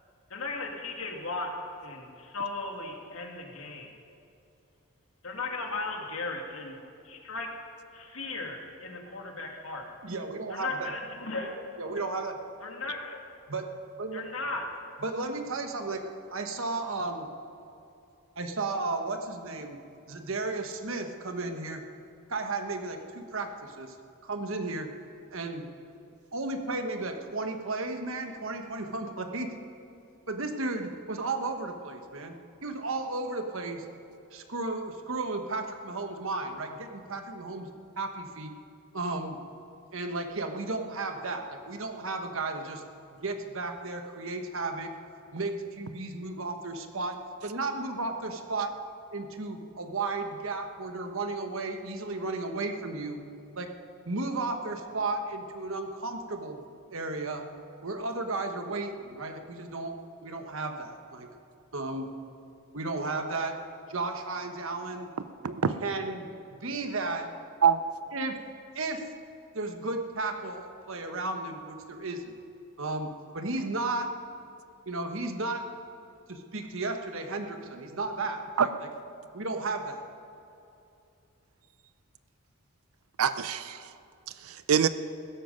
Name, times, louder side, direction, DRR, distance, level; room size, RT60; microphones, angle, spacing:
voice 1, 0.3-1.5 1.8-3.9 5.2-6.8 7.0-7.5 7.9-9.9 10.5-11.6 12.0-12.1 12.6-13.2 14.1-14.7, left 3 dB, 70° left, 2 dB, 1.9 m, -36 dB
voice 2, 10.0-11.0 11.8-12.4 13.5-14.2 15.0-17.3 18.4-19.8 20.1-21.8 22.3-23.9 24.2-24.9 25.3-25.7 26.3-29.5 30.3-33.9 34.3-37.7 38.0-38.5 38.9-39.4 39.9-42.8 43.2-44.9 45.3-47.2 47.4-48.7 49.1-53.2 53.5-53.7 54.0-56.6 56.9-57.4 57.8-59.9 60.2-61.3 61.7-62.1 62.7-63.6 63.9-65.1 65.8-67.3 68.1-68.4 68.7-69.1 69.5-72.3 72.8-73.1 73.3-74.1 74.9-75.6 76.3-78.7 79.3-80.0, right 3 dB, 70° right, 5 dB, 1.2 m, -34 dB
voice 3, 83.2-83.8 84.4-84.9, right 7 dB, 85° right, 13 dB, 0.6 m, -24 dB
16.0 x 13.0 x 5.2 m, 2.7 s
head